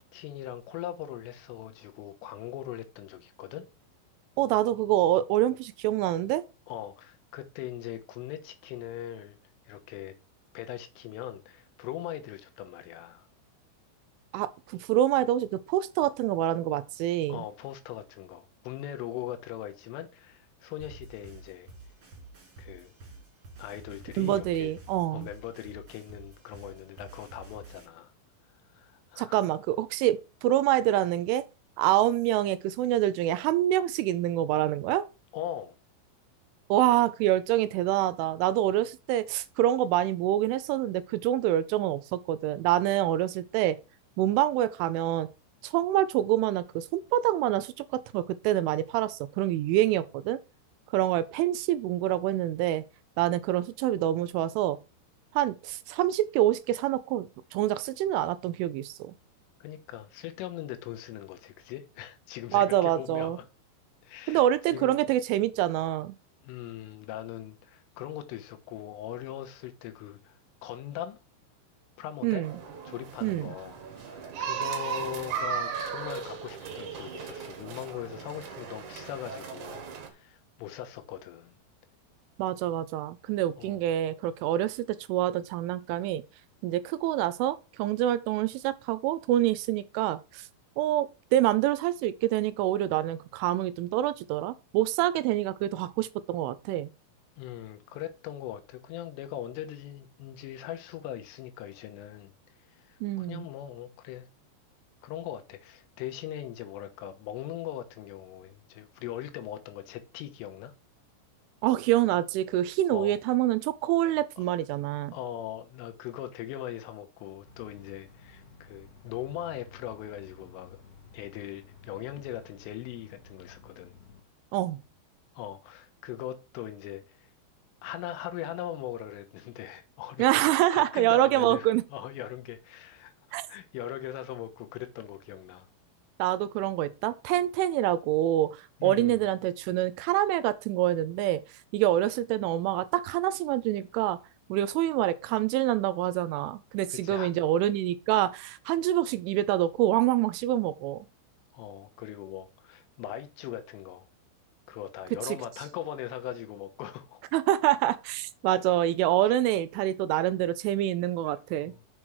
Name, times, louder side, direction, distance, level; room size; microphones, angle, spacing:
voice 1, 0.1-3.7 6.7-9.4 9.7-10.2 10.6-13.3 17.3-21.7 22.6-22.9 23.6-24.7 25.1-28.1 28.8-29.5 35.3-35.7 59.6-63.5 64.0-64.5 64.7-65.1 66.4-70.4 70.6-71.2 72.0-72.5 72.9-81.6 83.6-83.8 97.4-102.3 102.7-104.3 105.0-110.7 112.9-113.2 114.4-114.5 115.1-120.8 121.1-123.9 125.4-127.3 127.8-135.7 138.8-139.2 146.9-147.3 151.5-154.1 154.7-157.2 159.2-159.3 161.6-161.8, left 12 dB, 80° left, 3.6 m, -40 dB
voice 2, 4.4-6.4 14.3-17.4 24.2-25.3 29.2-31.5 31.8-35.0 36.7-43.8 44.2-45.3 45.6-50.4 50.9-52.8 53.2-54.8 55.3-59.2 62.5-63.4 64.3-66.2 72.2-72.6 73.2-73.5 82.4-86.2 86.6-90.5 90.8-96.9 103.0-103.5 111.6-115.2 124.5-124.8 130.2-131.8 133.3-133.5 136.2-141.4 141.7-144.2 144.5-151.1 157.3-161.7, right 13 dB, 85° right, 3.0 m, -26 dB
sound 1, 20.8-27.8, right 3 dB, 30° right, 2.9 m, -49 dB
Revolving doors at the bank, 72.4-80.1, right 7 dB, 55° right, 2.3 m, -36 dB
sound 2, 117.4-124.2, left 5 dB, 55° left, 1.8 m, -53 dB
7.0 x 6.1 x 6.3 m
omnidirectional pair, 5.7 m